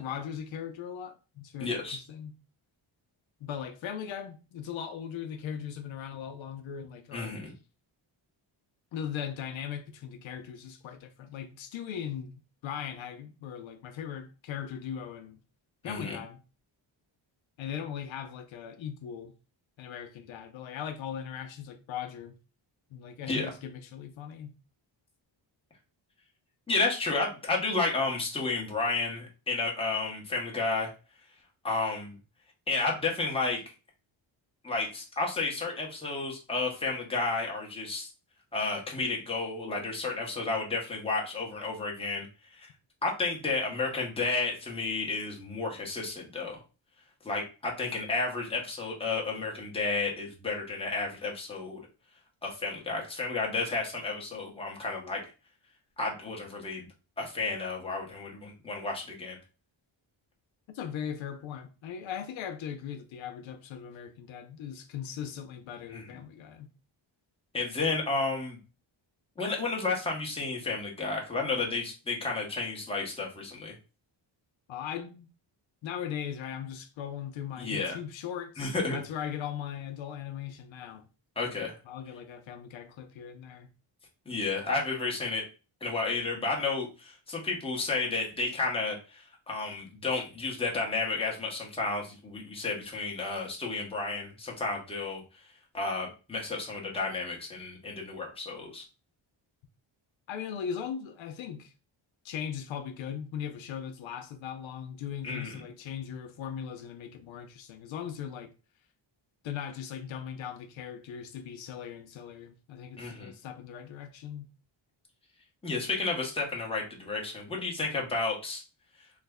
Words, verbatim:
Roger's a character a lot. It's very yes. interesting. But like Family Guy, it's a lot older. The characters have been around a lot longer, and like mm-hmm. the, the dynamic between the characters is quite different. Like Stewie and Ryan had, were like my favorite character duo in Family mm-hmm. Guy, and they don't really have like a equal in American Dad. But like I like all the interactions, like Roger, and, like I think yeah. his gimmick's really funny. Yeah, that's true. I I do like um Stewie and Brian in a um Family Guy, um. And I definitely like, like I'll say certain episodes of Family Guy are just uh, comedic gold. Like there's certain episodes I would definitely watch over and over again. I think that American Dad to me is more consistent though. Like I think an average episode of American Dad is better than an average episode of Family Guy. Because Family Guy does have some episodes where I'm kind of like, I wasn't really a fan of, or I wouldn't want to watch it again. That's a very fair point. I, I think I have to agree that the average episode of American Dad is consistently better than mm-hmm. Family Guy. And then, um, when when was the last time you seen Family Guy? Because I know that they they kind of changed like stuff recently. Uh, I nowadays, right? I'm just scrolling through my yeah. YouTube shorts. That's where I get all my adult animation now. Okay. I'll get like a Family Guy clip here and there. Yeah, I haven't really seen it in a while either, but I know some people say that they kind of. Um, don't use that dynamic as much sometimes. We, we said between uh, Stewie and Brian, sometimes they'll uh, mess up some of the dynamics in, in the newer episodes. I mean, like, as long as I think change is probably good when you have a show that's lasted that long. Doing things mm. to like change your formula is going to make it more interesting. As long as they're like, they're not just like dumbing down the characters to be sillier and sillier. I think it's mm-hmm. a step in the right direction. Yeah, speaking of a step in the right direction, what do you think about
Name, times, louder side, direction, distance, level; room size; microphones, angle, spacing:
voice 1, 0.0-2.3 3.4-7.4 8.9-15.4 15.8-16.4 17.6-19.3 19.8-22.3 22.9-24.5 60.7-66.7 74.7-75.3 75.8-81.1 81.9-83.7 100.3-101.7 102.2-108.5 109.4-114.5, left 8 dB, 75° left, 0.6 m, -39 dB
voice 2, 1.6-2.0 7.1-7.5 15.8-16.2 23.3-23.5 26.7-30.9 31.6-32.2 32.7-33.6 34.6-38.1 38.5-42.3 42.5-42.7 43.0-46.6 47.2-51.8 52.4-55.3 56.0-56.9 57.2-59.4 65.9-66.1 67.5-68.6 69.4-73.8 77.6-77.9 78.6-79.0 81.4-81.7 84.3-85.4 85.8-95.2 95.7-98.8 105.2-105.5 113.0-113.3 115.6-118.6, left 3 dB, 10° left, 0.7 m, -32 dB
3.2 x 2.1 x 3.5 m
wide cardioid pair, 160°, 47 cm